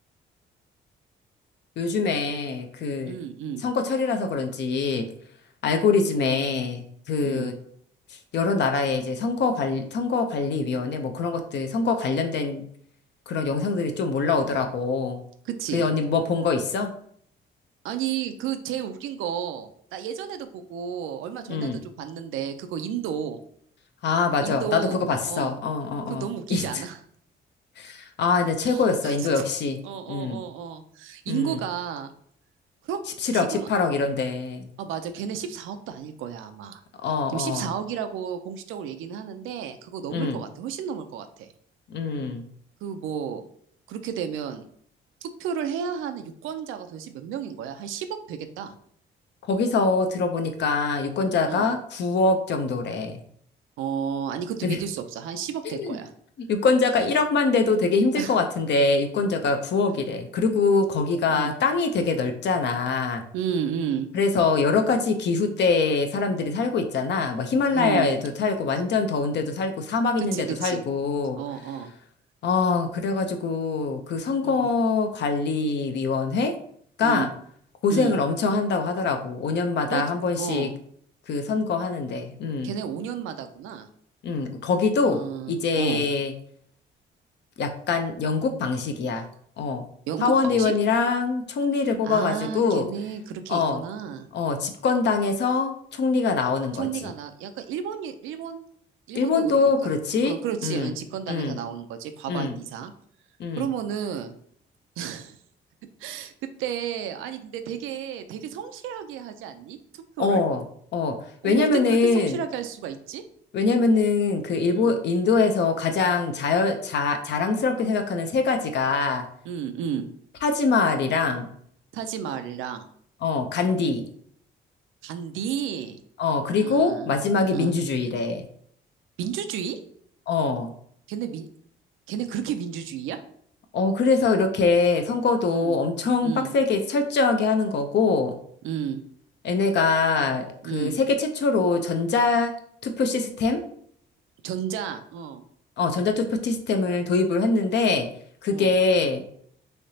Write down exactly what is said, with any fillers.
요즘에 그 음, 음, 선거철이라서 그런지 알고리즘에 음, 그 여러 나라의 이제 선거 관리, 선거관리위원회 뭐 그런 것들, 선거 관련된 그런 영상들이 좀 올라오더라고. 그 언니 그치. 뭐 본 거 있어? 아니, 그 제일 웃긴 거, 나 예전에도 보고, 얼마 전에도 좀 응. 봤는데, 그거 인도, 아, 맞아. 나도 그거 인도, 봤어. 어, 어, 그거 어, 너무 어. 웃기지 인도. 않아? 아, 근데 최고였어. 아, 인도 진짜. 어, 역시. 어, 응. 어, 어. 응. 인구가, 그럼 십칠억, 지금, 십팔억 이런데. 아, 맞아. 걔네 십사억도 아닐 거야, 아마. 어, 지금 어. 십사억이라고 공식적으로 얘기는 하는데, 그거 넘을 것 응. 같아. 훨씬 넘을 것 같아. 응. 그 뭐, 그렇게 되면, 투표를 해야 하는 유권자가 도대체 몇 명인 거야? 한 십억 되겠다. 거기서 들어보니까 어. 유권자가 구억 정도래. 어, 아니, 그것도 믿을 근데 수 없어. 한 십억 될 거야. 유권자가 일억만 돼도 되게 힘들 것 같은데 유권자가 구억이래. 그리고 거기가 음, 땅이 되게 넓잖아. 음, 음, 그래서 여러 가지 기후대에 사람들이 살고 있잖아. 뭐 음. 히말라야에도 살고 완전 더운 데도 살고 사막 있는 그치, 데도 그치. 어, 살고. 어. 어, 그래가지고 그 음, 음, 선거관리위원회가 고생을 음. 엄청 한다고 하더라고. 오 년마다 한 그렇게, 어. 번씩 그 선거하는데. 걔네 음. 오 년마다구나. 음, 거기도 어, 어. 이제 약간 영국 방식이야. 어, 영국 방식? 하원의원이랑 총리를 아, 뽑아가지고, 걔네 그렇게 어, 있구나. 어, 집권당에서 총리가 나오는 총리가 거지. 나, 약간 일본이, 일본? 일본도 일본도 그, 어, 그렇지? 그렇지. 음, 집권당에서 음, 나오는 거지. 과반 음, 이상. 음. 그러면은, 그때, 아니, 근데 되게, 되게 성실하게 하지 않니? 어, 투표를? 어. 어머, 어떻게 그렇게 왜냐면은, 성실하게 할 수가 있지? 왜냐면은 그 일본, 인도에서 가장 자, 자, 자랑스럽게 생각하는 세 가지가 응, 응. 타지마할이랑, 타지마할이랑, 어, 간디, 간디, 어, 그리고 아, 마지막에 어. 민주주의래. 민주주의? 어, 걔네 민, 걔네 그렇게 민주주의야? 어, 그래서 이렇게 선거도 응, 엄청 응, 빡세게 철저하게 하는 거고, 응, 얘네가 그 응. 세계 최초로 전자투표 시스템? 전자, 어, 어, 전자투표 시스템을 도입을 했는데, 어, 그게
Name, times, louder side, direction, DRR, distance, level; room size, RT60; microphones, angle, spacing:
voice 1, 1.8-3.1 3.6-5.1 5.6-7.5 8.3-12.6 13.3-15.2 15.7-16.9 21.5-21.8 24.0-26.2 26.5-26.7 27.8-29.8 30.1-30.4 31.3-31.6 33.2-34.7 37.0-37.7 40.1-40.4 41.9-42.4 49.5-53.2 54.6-54.8 55.6-56.0 56.5-63.2 64.1-71.4 72.4-76.5 77.0-77.3 77.8-80.7 81.3-82.7 84.2-85.2 85.5-86.3 87.6-89.3 89.6-89.8 90.2-92.9 93.5-93.8 94.3-96.9 99.1-100.4 100.6-100.9 101.3-101.6 102.3-102.5 103.4-103.7 110.2-110.6 110.9-111.1 111.4-112.4 113.5-119.2 120.4-121.5 123.2-124.0 126.2-128.4 130.3-130.7 133.7-138.4 139.4-142.5 142.8-143.6 145.8-148.1 148.4-149.2, left 4 dB, 60° left, 6 dB, 0.6 m, -23 dB
voice 2, 3.0-3.6 7.2-7.5 15.4-15.9 17.8-23.4 24.4-25.5 26.1-27.0 28.6-29.5 29.8-32.1 32.8-33.0 33.3-33.7 34.8-36.8 37.3-41.5 42.8-43.5 43.9-44.7 45.2-48.7 51.5-51.7 53.8-56.1 57.0-57.1 58.2-58.4 61.3-61.5 63.3-64.1 67.7-68.1 70.2-70.8 71.4-71.9 74.4-74.7 77.0-77.3 77.9-78.2 79.9-80.0 80.4-80.7 82.6-83.9 85.0-86.0 90.1-90.7 92.0-94.3 96.8-98.6 99.1-99.9 100.2-102.9 103.6-104.3 105.0-105.4 106.0-106.3 106.6-110.4 111.4-113.2 114.7-114.9 119.4-120.1 121.9-122.9 125.0-126.0 126.5-127.1 127.5-127.7 129.2-129.8 131.1-131.5 132.1-133.2 135.5-135.8 136.2-136.5 138.6-139.0 140.6-141.0 144.4-145.4 148.5-148.8, right 8 dB, 90° right, 8 dB, 0.4 m, -32 dB
3.2 x 2.8 x 2.7 m, 0.63 s
cardioid pair, 90°, 20 cm